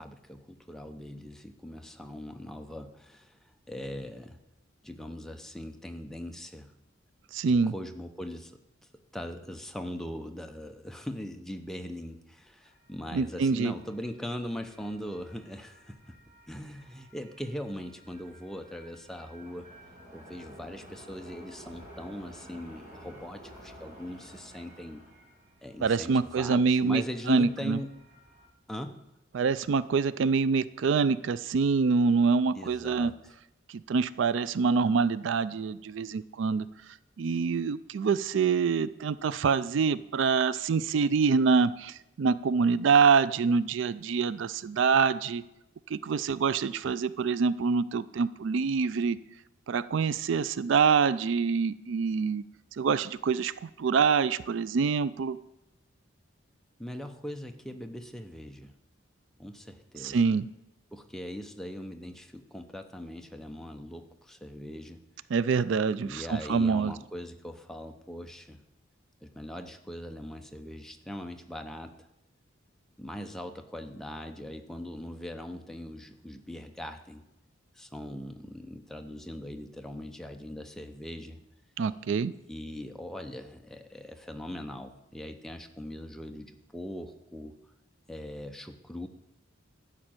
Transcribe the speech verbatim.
fábrica cultural deles e começar uma nova, é, digamos assim, tendência de Sim. cosmopolização do, da, de Berlim. Mas assim, Entendi. não, tô brincando, mas falando... É porque realmente, quando eu vou atravessar a rua, eu vejo várias pessoas e eles são tão, assim, robóticos que alguns se sentem é, Parece uma coisa incentivados, meio mas eles não mecânica, né? têm... Hã? Parece uma coisa que é meio mecânica, assim, não, não é uma coisa Exato. que transparece uma normalidade de vez em quando. E o que você tenta fazer para se inserir na, na comunidade, no dia a dia da cidade? O que que você gosta de fazer, por exemplo, no teu tempo livre, para conhecer a cidade? E você gosta de coisas culturais, por exemplo? A melhor coisa aqui é beber cerveja, com certeza. Sim, Porque é isso daí eu me identifico completamente. O alemão é louco por cerveja. é verdade, E são aí é uma famosos. coisa que eu falo, poxa, as melhores coisas alemãs, cerveja extremamente barata, mais alta qualidade. Aí quando no verão tem os, os Biergarten, que são, traduzindo aí literalmente, Jardim da Cerveja. Ok. E olha, é, é fenomenal. E aí tem as comidas, joelho de porco, é, chucrute,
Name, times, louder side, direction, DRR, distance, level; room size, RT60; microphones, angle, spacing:
voice 1, 0.0-4.4 4.8-6.7 7.4-8.6 9.1-16.1 16.5-19.7 20.1-25.0 25.6-27.9 28.7-29.0 32.5-33.3 56.8-58.7 59.4-60.2 60.9-65.0 66.0-68.6 69.2-72.1 73.0-77.2 77.7-81.4 82.5-87.5 88.1-89.1, equal, ahead, 5 dB, 0.7 m, -40 dB
voice 2, 7.3-7.7 13.1-13.7 25.8-27.0 27.3-27.8 29.3-33.1 33.7-36.7 37.2-45.4 45.9-49.2 49.7-52.4 52.8-55.4 60.0-60.5 65.3-66.9 81.8-82.3, right 5 dB, 65° right, 16 dB, 0.4 m, -25 dB
sound 1, 12.6-28.5, right 1 dB, 35° right, 3.0 m, -53 dB
12.5 x 5.2 x 8.8 m, 0.90 s
head